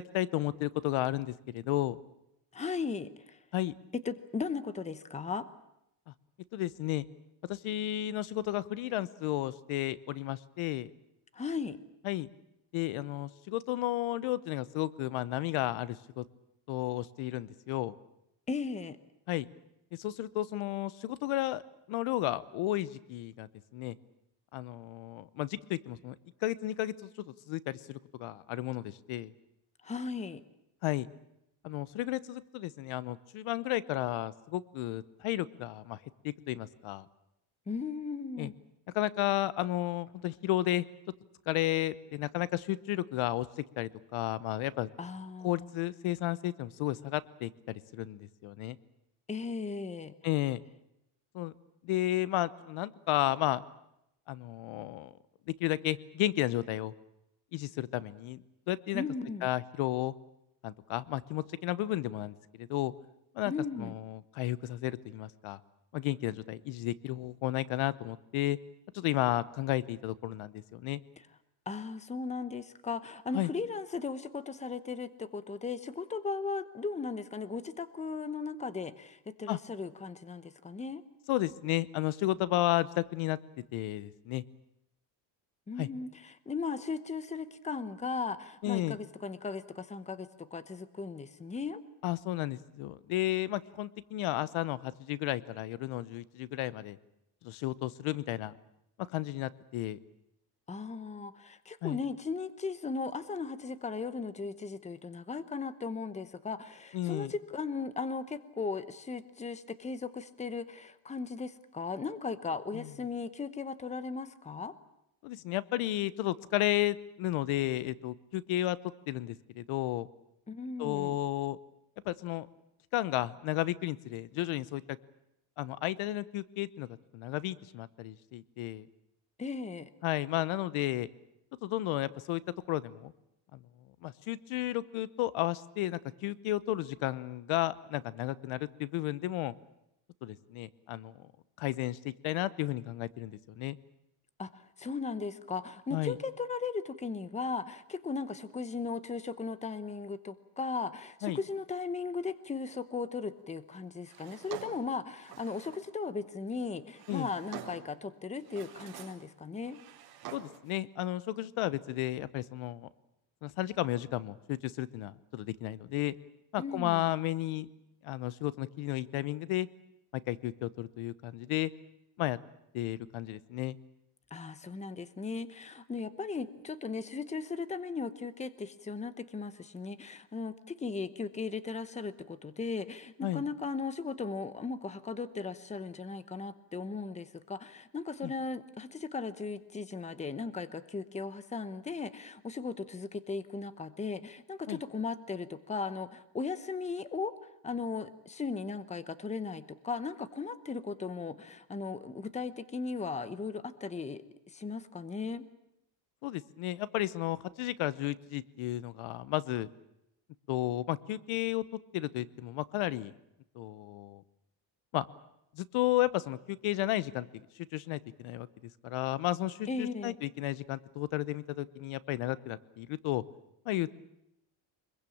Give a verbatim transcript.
きたいと思ってることがあるんですけれど。はい。はい。えっと、どんなことですか？あ、えっとですね、私の仕事がフリーランスをしておりまして。はい。はい。で、あの、仕事の量っていうのがすごく、ま、波がある仕事をしているんですよ。ええ。はい。で、そうするとその仕事柄の量が多い時期がですね、あの、ま、時期といってもそのいっかげつにかげつちょっと続いたりすることがあるものでして。はい。はい。あの、それぐらい続くとですね、あの、中盤ぐらいからすごく体力が、ま、減っていくと言いますか。うーええ、ん。なかなかあの、ほんとに疲労でちょっと疲れてなかなか集中力が落ちてきたりとか、まあ、やっぱあ効あ。率、生産性っていうのもすごい下がってきたりするんですよね。えええ。え。そう、で、まあ、ちょっとなんとか、まあ、あの、できるだけ元気な状態を維持するために、どうやってうなんかそういったん。疲労をなんとか、ま、気持ち的な部分でもなんですけれど、ま、なうんかそん。の回復させると言いますか、ま、元気な状態維持できる方法ないかなと思って、ま、ちょっと今考えていたところなんですよね。ああ、そうなんですか。あの、はい。フリーランスでお仕事されてるってことで、仕事場はどうなんですかね？ご自宅の中でやってらっしあ。ゃる感じなんですかね？そうですね。あの、仕事場は自宅になっててですね。はい。うーん。で、まあ、集中する期間が、ま、いっかげつええ。とかにかげつとかさんかげつとか続くんですね。あ、そうなんですよ。で、ま、基本的には朝のはちじぐらいから夜のじゅういちじぐらいまで、ちょっと仕事をするみたいな、ま、感じになってて。ああ、結はい。構ね、いちにちその朝のはちじから夜のじゅういちじというと長いかなって思うんですが、えその時え。間、あの、結構集中して継続してる感じですか？何回かおうん。休み、休憩は取られますか？そうですね、やっぱりちょっと疲れるので、えっと、休憩は取ってるんですけれど、うーん。と、やっぱりその期間が長引くにつれ、徐々にそういった、あの、間での休憩っていうのがちょっと長引いてしまったりしていて。ええ。はい、まあ、なので、ちょっとどんどんやっぱそういったところでも、あの、ま、集中力と合わせて、なんか休憩を取る時間がなんか長くなるっていう部分でも、ちょっとですね、あの、改善していきたいなっていう風に考えてるんですよね。あ、そうなんですか。あの、休憩はい。取られる時には、結構なんか食事の昼食のタイミングとか、はい。食事のタイミングで休息を取るっていう感じですかね？それとも、まあ、あの、お食事とは別に、まあ、ええ。何回か取ってるっていう感じなんですかね？そうですね。あの、食事とは別で、やっぱりその、そのさんじかんもよじかんも集中するっていうのはちょっとできないので、ま、うこまん。めに、あの、仕事の切りのいいタイミングで毎回休憩を取るという感じで、ま、やってる感じですね。ああ、そうなんですね。あの、やっぱりちょっとね、集中するためには休憩って必要になってきますしね。あの、適宜休憩入れてらっしゃるってことで、なはい。かなかあの、お仕事もうまくはかどってらっしゃるんじゃないかなって思うんですが、なんかそれ、うん。はちじからじゅういちじまで何回か休憩を挟んで、お仕事続けていく中で、なんかちょっはい。と困ってるとか、あの、お休みを、あの、週に何回か取れないとか、なんか困ってることも、あの、具体的にはいろいろあったりしますかね？そうですね。やっぱりそのはちじからじゅういちじっていうのが、まず、うんと、ま、休憩を取ってると言っても、ま、かなり、うんと、ま、ずっとやっぱその休憩じゃない時間って集中しないといけないわけですから、ま、その集え中しないといけえ。ない時間ってトータルで見た時にやっぱり長くなっていると、ま、いう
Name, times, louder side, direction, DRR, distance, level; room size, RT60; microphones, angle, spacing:
voice 1, 0.0-2.0 3.5-3.7 6.5-7.0 7.5-10.9 12.0-12.3 12.7-16.2 16.7-17.9 19.3-19.5 19.9-21.6 21.9-24.0 24.5-26.1 26.4-29.3 30.8-31.1 31.6-36.0 36.2-37.1 38.4-38.5 38.9-40.9 41.5-44.9 45.4-48.8 50.2-50.6 51.3-51.5 51.8-53.6 54.3-55.1 55.5-56.9 57.5-59.0 59.4-60.1 60.6-62.9 63.3-63.5 63.8-65.6 65.9-68.6 68.9-71.0 73.3-73.5 79.5-79.6 81.3-83.4 83.7-84.4 85.8-85.9 88.6-89.0 92.0-97.0 97.4-98.5 99.0-100.0 101.8-102.0 106.9-107.3 112.7-112.9 115.2-118.8 119.1-120.1 120.8-121.6 122.0-122.5 122.9-124.8 125.6-126.9 127.1-128.9 130.0-131.1 131.6-132.4 132.7-133.1 133.5-133.6 134.0-139.5 140.2-141.2 141.6-143.8 145.9-146.2 151.2-151.4 157.1-157.3 160.3-162.9 163.4-166.1 166.5-167.7 168.0-169.7 170.3-171.7 172.2-172.4 172.7-173.8 183.2-183.4 188.2-188.3 194.7-194.8 206.2-209.7 210.5-211.6 211.9-213.1 213.5-214.2 214.9-215.0 215.5-217.3 217.7-218.5 218.8-223.2 223.6-223.9, left 15 dB, 80° left, 18 dB, 1.0 m, -33 dB
voice 2, 2.5-3.4 4.0-5.5 11.3-11.8 18.5-19.0 29.8-30.4 37.7-38.6 45.0-45.6 49.3-50.1 58.9-59.5 63.5-63.9 71.7-81.0 85.7-91.8 100.7-114.7 120.5-121.2 129.4-129.9 144.4-159.8 166.6-167.1 174.3-197.3 197.6-204.2 204.5-205.4 219.7-220.1, left 4 dB, 15° left, 14 dB, 0.9 m, -37 dB
Drawer open or close, 154.1-155.9 156.7-158.0 158.4-159.3 159.6-160.7, right 9 dB, 50° right, 4.3 m, -47 dB
24.5 x 22.0 x 8.6 m, 0.82 s
cardioid pair, 165°, 48 cm